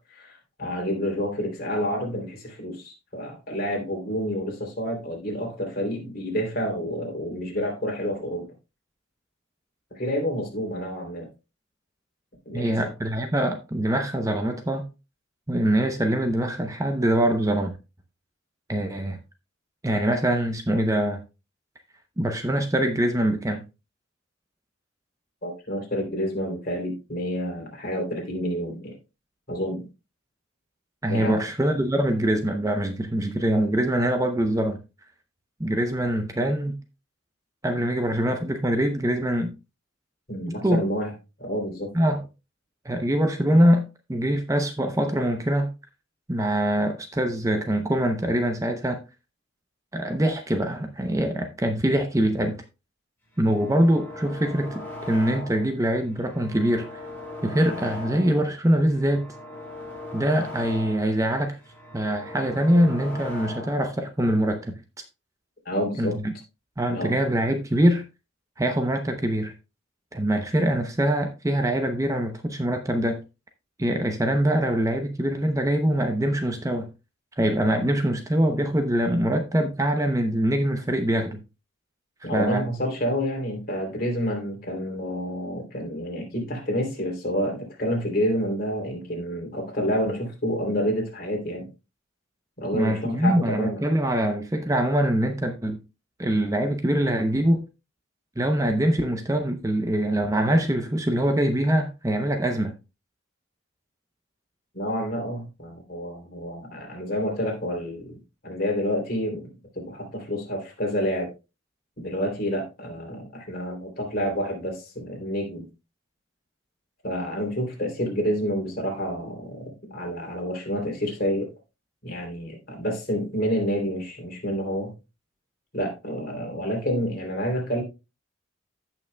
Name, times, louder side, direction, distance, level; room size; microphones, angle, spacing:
voice 1, 0.1-8.4 9.9-11.3 12.4-12.9 25.4-29.0 29.5-29.9 31.1-31.4 40.3-41.1 41.4-41.9 65.6-66.2 66.9-67.1 82.2-91.7 92.6-93.8 104.7-108.2 108.4-111.3 112.0-115.7 117.0-121.5 122.0-124.9 125.7-127.8, equal, 45° left, 3.0 m, -29 dB
voice 2, 12.5-14.9 15.5-17.8 18.7-19.2 19.8-21.2 22.2-23.6 31.0-34.8 35.6-36.8 37.6-39.5 40.6-40.8 41.9-42.2 42.8-43.8 44.1-45.7 46.3-49.0 49.9-52.6 53.4-56.9 57.4-59.3 60.1-61.6 61.9-64.8 66.0-66.3 66.8-68.0 68.6-69.5 70.1-73.2 73.8-76.9 77.4-81.4 82.2-82.7 92.7-95.8 96.2-97.6 98.4-102.7, right 1 dB, 15° right, 0.6 m, -23 dB
sound 1, 53.4-55.7 56.1-58.5 58.8-61.2 61.5-63.9, left 2 dB, 10° left, 3.1 m, -39 dB
16.0 x 5.8 x 2.2 m
head